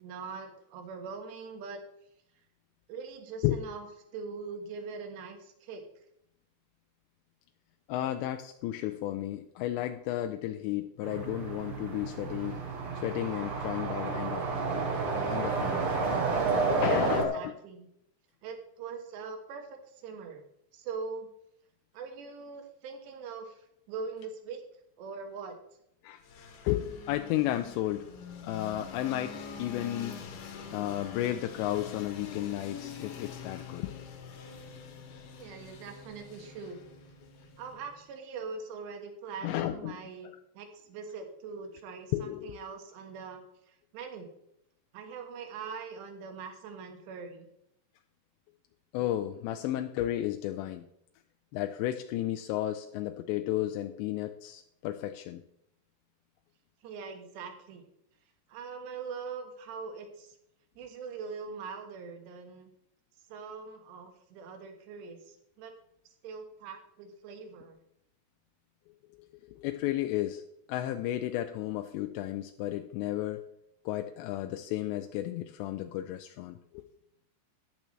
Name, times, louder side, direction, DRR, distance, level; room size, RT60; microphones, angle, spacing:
voice 1, 0.0-1.8 2.9-3.9 4.1-5.8 15.9-16.0 16.7-17.9 18.4-20.4 20.7-21.3 21.9-24.6 25.0-25.6 35.4-36.8 37.6-40.3 40.5-44.3 44.9-47.5 56.8-57.9 58.5-60.4 60.8-62.7 63.3-65.7 66.2-67.8, right 5 dB, 75° right, 5 dB, 3.6 m, -42 dB
voice 2, 7.9-12.6 13.0-15.9 16.5-17.6 26.0-26.2 26.6-28.1 28.4-30.2 30.7-33.9 39.4-40.0 42.1-42.5 48.9-50.9 51.5-55.4 69.3-70.4 70.7-73.4 73.9-76.8, left 13 dB, 85° left, 7 dB, 2.8 m, -33 dB
sound 1, 11.0-17.2, right 4 dB, 45° right, 1.9 m, -31 dB
sound 2, 26.2-38.0, left 6 dB, 70° left, 3.1 m, -45 dB
14.0 x 10.5 x 3.2 m, 0.76 s
omnidirectional pair, 5.1 m